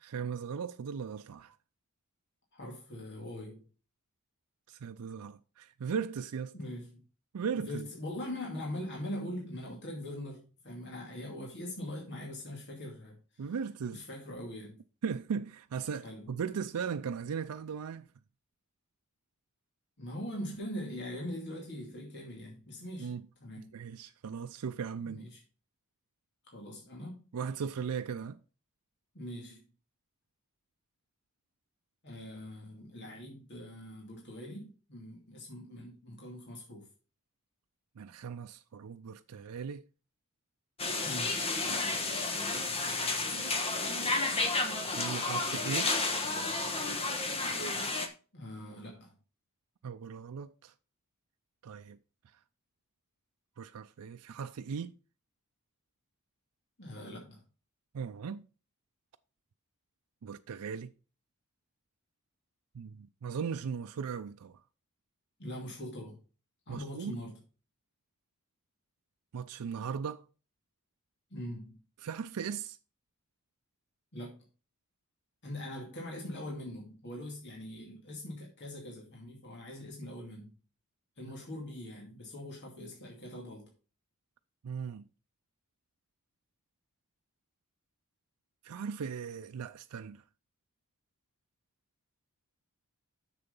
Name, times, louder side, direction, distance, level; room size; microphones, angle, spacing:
voice 1, 0.0-1.6 4.7-6.5 7.3-7.9 13.4-14.0 15.0-18.1 23.0-23.3 23.7-25.2 27.3-28.4 38.0-39.8 44.8-45.9 49.8-50.7 51.6-52.0 53.6-54.9 57.9-58.4 60.2-60.9 62.7-64.6 66.7-67.2 69.3-70.3 72.0-72.8 84.6-85.0 88.6-90.2, right 6 dB, 85° right, 0.4 m, -38 dB
voice 2, 2.5-3.7 6.5-7.0 7.6-13.5 13.9-14.8 16.0-16.4 20.0-23.1 23.4-23.8 25.0-25.4 26.4-27.2 29.1-29.6 32.0-36.9 41.0-41.5 48.3-49.2 56.8-57.4 65.4-66.2 66.7-67.4 71.3-71.8 74.1-74.5 75.4-80.6 81.2-83.7, left 1 dB, 50° left, 2.5 m, -42 dB
Jagalchi Fish Market Busan Republic of Korea, 40.8-48.1, left 3 dB, 25° left, 1.2 m, -31 dB
6.9 x 6.8 x 5.3 m
head